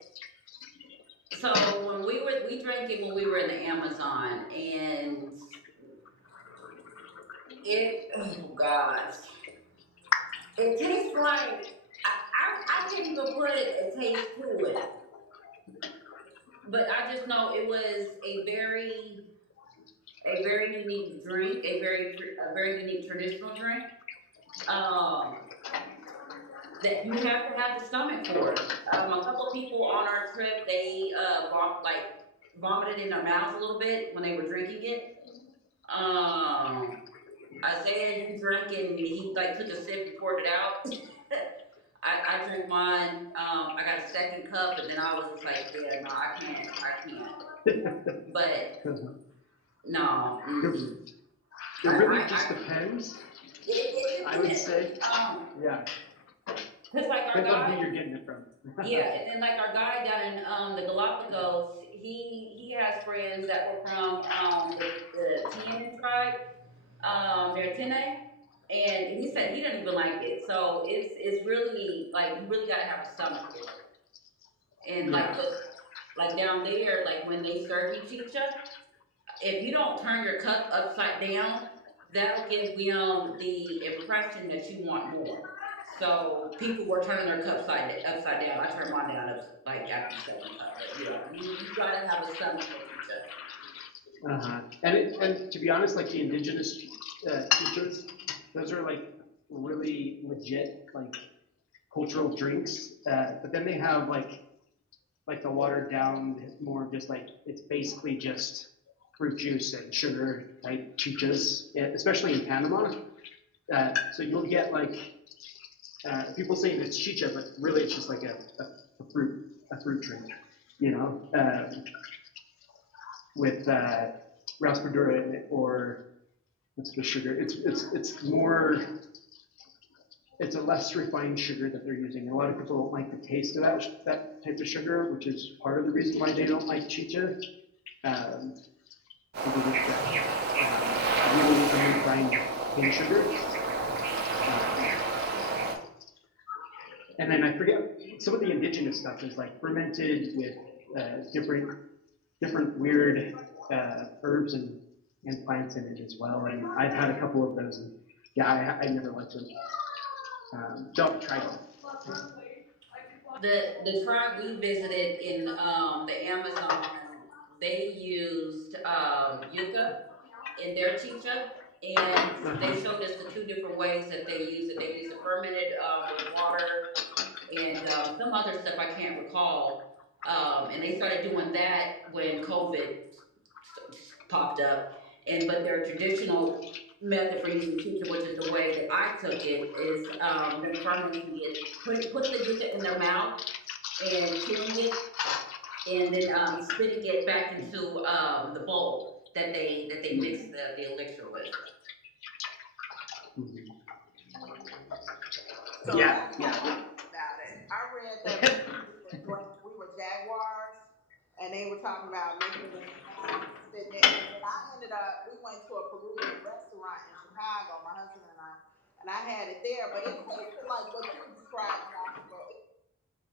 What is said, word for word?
So when we were, we drank it when we were in the Amazon, and it, oh gosh, it tastes like, I, I, I can't even put a taste to it. But I just know it was a very, a very unique drink, a very, a very unique traditional drink. Um, that you have to have the stomach for. Um, a couple of people on our trip, they uh, vom like vomited in their mouths a little bit when they were drinking it. Um, Isaiah, he drank it and he like took a sip and poured it out. I, I drank mine. Um, I got a second cup, and then I was just like, yeah, no, I can't, I can't. But no. Mm-hmm. It really I, just I, depends. It, it, it, I would say. Um, yeah. Cause like our guy, who you're getting it from. Yeah, and then like our guy down in um, the Galapagos, he he has friends that were from um, the, the Tian tribe, um, they're Tene, and he said he didn't even like it. So it's it's really like you really gotta have a stomach for it. And yeah. like the, like down there, like when they serve you chicha, if you don't turn your cup upside down, that'll give them the impression that you want more. So people were turning their cups upside, upside down. I turned mine down like after seven cups. Yeah, you, you gotta have a stomach for pizza. Uh huh. And it, and to be honest, like the indigenous uh, teachers, those are like really legit like cultural drinks. Uh, but then they have like like the watered down, more just like it's basically just fruit juice and sugar type chichas, especially in Panama. Uh, so you'll get like. Uh, people saying it's chicha, but really it's just like a, a, a fruit a fruit drink, you know, um, with uh, raspadura in it, or what's the sugar? It's it's it's more. It's a less refined sugar that they're using. A lot of people don't like the taste of that that type of sugar, which is part of the reason why they don't like chicha. Um, because it's that um, really unrefined cane sugar. And then I forget, some of the indigenous stuff is like fermented with uh, different different weird uh, herbs and, and plants in it as well. And I've had a couple of those, and yeah, I, I never liked them. Um, don't try them. The, the tribe we visited in um, the Amazon, they used um, yucca in their chicha. And they showed us the two different ways that they use it. They use it fermented uh, with water and uh, some other stuff I can't recall. Um, and they started doing that when COVID popped up. And but their traditional method for using chicha, which is the way that I took it, is um, they're fermenting it, put, put the yucca in their mouth and chewing it, and then um, spitting it back into um, the bowl that they that they mix the, the elixir with. So yeah, yeah. About it. I read that we were jaguars, and they were talking about making the spitting it. And I ended up, we went to a Peruvian restaurant in Chicago, my husband and I, and I had it there, but it tasted like what you described,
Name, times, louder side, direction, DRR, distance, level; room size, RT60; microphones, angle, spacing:
voice 1, 0.6-1.0 1.3-1.8 3.2-3.4 4.4-4.5 5.0-5.3 6.3-7.7 8.3-8.4 9.4-9.6 10.1-10.5 10.8-11.5 11.9-12.1 12.7-13.0 13.3-13.4 14.1-14.3 14.7-16.3 16.6-16.7 24.5-24.7 25.6-27.6 28.2-29.1 29.8-30.0 35.3-35.4 37.3-37.6 38.0-38.2 42.2-42.4 44.7-45.1 45.5-48.3 48.8-49.2 50.4-50.8 51.5-56.1 56.5-56.7 57.3-59.0 64.2-65.0 65.4-65.8 75.0-75.5 75.9-76.0 85.4-86.1 86.6-86.8 89.9-91.9 92.3-99.1 99.5-101.3 101.9-104.4 105.3-108.7 109.2-113.0 113.7-115.1 115.4-118.7 119.1-119.3 119.7-120.4 120.8-122.2 123.0-124.1 124.6-126.0 126.8-129.0 130.4-137.5 137.9-138.5 139.4-140.1 140.6-143.6 143.8-143.9 144.3-144.9 145.4-145.5 146.5-151.7 152.4-154.8 155.2-157.9 158.4-162.6 162.9-163.4 163.8-163.9 164.8-165.0 165.5-165.7 166.5-167.5 169.6-169.9 170.3-170.6 170.9-171.0 172.0-173.0 173.2-173.4 174.8-175.3 176.0-178.1 183.7-183.9 188.0-188.5 189.4-189.5 189.7-191.0 191.5-191.9 192.2-192.5 193.5-195.9 196.2-196.8 197.5-197.7 200.1-200.5 201.5-201.9 202.2-204.0 204.3-207.1 208.2-209.3 212.4-213.5 214.0-214.4 216.2-216.4 220.1-220.2 221.0-221.1 221.7-221.8, left 5 dB, 90° left, 9 dB, 0.4 m, -31 dB
voice 2, 1.4-5.3 5.8-5.9 7.6-9.4 10.6-11.6 12.0-14.8 16.6-19.2 20.2-23.8 24.7-25.3 26.8-28.6 28.9-29.2 29.5-32.0 32.5-35.0 35.9-37.0 37.6-41.0 41.3-41.4 42.0-47.3 48.3-48.6 49.8-50.9 51.8-52.5 53.7-54.6 55.0-55.4 56.9-57.7 58.8-61.6 61.9-64.8 65.1-66.3 67.0-68.1 68.7-73.7 74.8-75.5 76.2-78.5 79.4-81.6 82.1-85.4 86.0-89.3 89.6-92.6 93.1-93.2 163.4-166.9 167.6-169.9 170.6-171.4 171.8-172.2 172.6-176.8 177.5-179.7 180.2-182.9 183.9-184.8 185.3-186.5 187.0-191.5 191.8-193.3 194.0-194.9 195.9-199.0 199.3-201.5, right 1 dB, 65° right, 1 dB, 0.8 m, -30 dB
Bird / Ocean, 139.3-145.8, right 3 dB, 50° right, 0.4 m, -28 dB
voice 3, 205.8-206.8 207.1-208.4 209.0-210.7 211.4-213.4 213.7-214.0 214.4-218.6 219.0-222.5, left 2 dB, 10° left, 0 dB, 0.5 m, -38 dB
4.5 x 2.6 x 2.8 m, 0.75 s
head